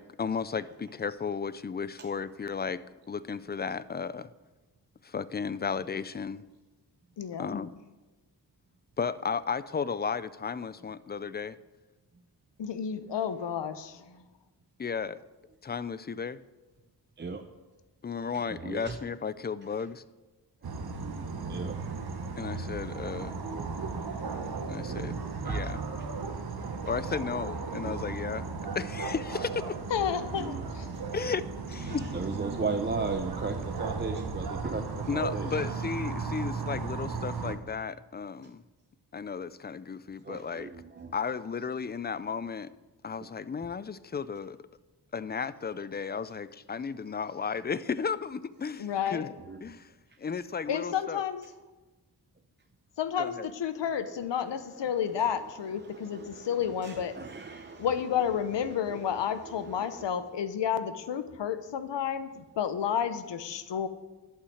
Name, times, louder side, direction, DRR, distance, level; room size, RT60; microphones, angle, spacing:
voice 1, 0.0-2.8 3.1-4.3 5.0-6.4 7.4-7.7 9.0-11.6 14.8-15.2 15.6-16.4 18.0-20.0 22.4-23.4 24.7-25.8 26.9-28.5 28.7-29.8 31.1-32.3 35.1-38.6 39.1-40.7 41.1-42.7 43.0-44.6 45.1-49.3 49.6-49.9 50.2-51.2 53.2-53.5, left 6 dB, 25° left, 16 dB, 0.4 m, -34 dB
voice 2, 7.2-7.5 12.6-14.2 29.9-30.9 48.8-49.3 50.7-51.4 53.0-57.2 57.8-63.9, left 8 dB, 90° left, 11 dB, 0.9 m, -31 dB
voice 3, 18.6-18.9 21.0-21.7 23.4-24.0 25.4-25.6 26.6-26.7 30.4-30.6 32.1-35.5 37.5-37.6 40.2-41.1 49.5-49.6 56.1-56.2 56.8-57.8, right 4 dB, 25° right, 5 dB, 0.6 m, -36 dB
sound 1, 20.6-37.5, right 4 dB, 65° right, 1.3 m, -35 dB
11.5 x 5.7 x 7.9 m, 1.2 s
wide cardioid pair, 85°, 41 cm